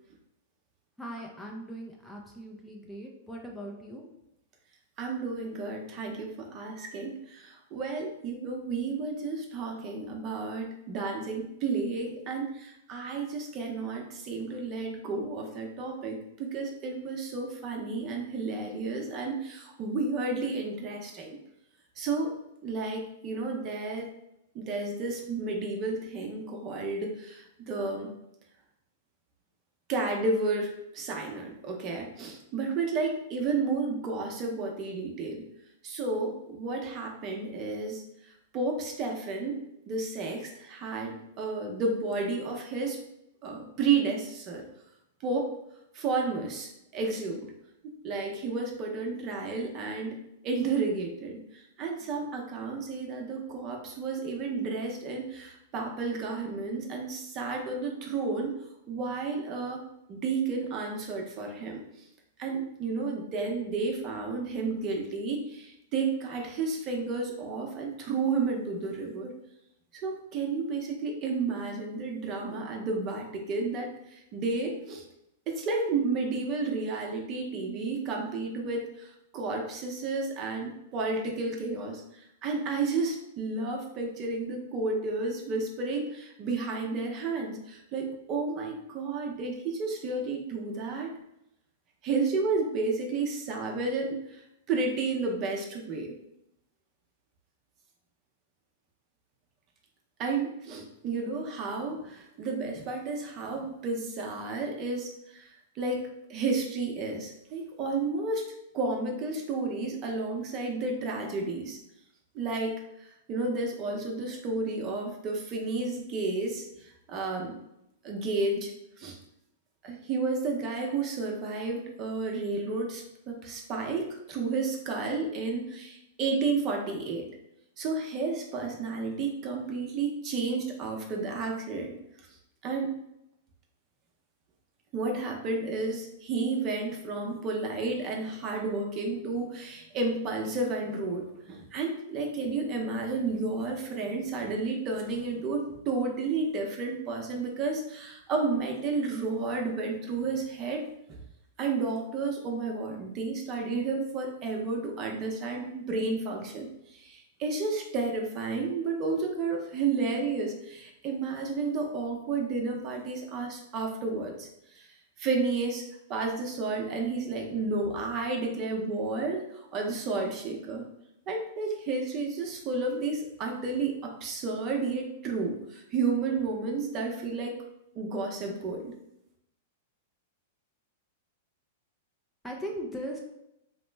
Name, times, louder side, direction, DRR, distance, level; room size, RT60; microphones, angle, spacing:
voice 1, 1.0-4.1 182.4-183.2, equal, 5° left, -1 dB, 0.5 m, -39 dB
voice 2, 5.0-21.4 22.0-22.3 22.6-24.1 24.5-28.1 29.9-35.4 35.8-38.0 38.5-39.6 39.9-43.0 43.4-44.6 45.2-45.5 45.9-47.5 48.0-58.5 58.9-59.8 60.1-61.8 62.4-69.3 70.0-75.0 75.5-79.1 79.3-91.1 92.0-94.4 94.7-96.1 100.2-105.5 105.8-106.0 106.3-108.4 108.7-111.8 112.3-112.7 113.3-116.6 117.1-117.5 118.0-118.7 119.0-119.2 119.8-127.3 127.8-132.0 132.6-132.9 134.9-150.8 151.6-164.5 164.7-164.9 165.2-165.8 166.1-170.9 171.3-177.5 177.9-178.9, right 3 dB, 35° right, 1 dB, 0.7 m, -31 dB
2.9 x 2.0 x 3.3 m, 0.82 s
hypercardioid pair, 125°, 0 cm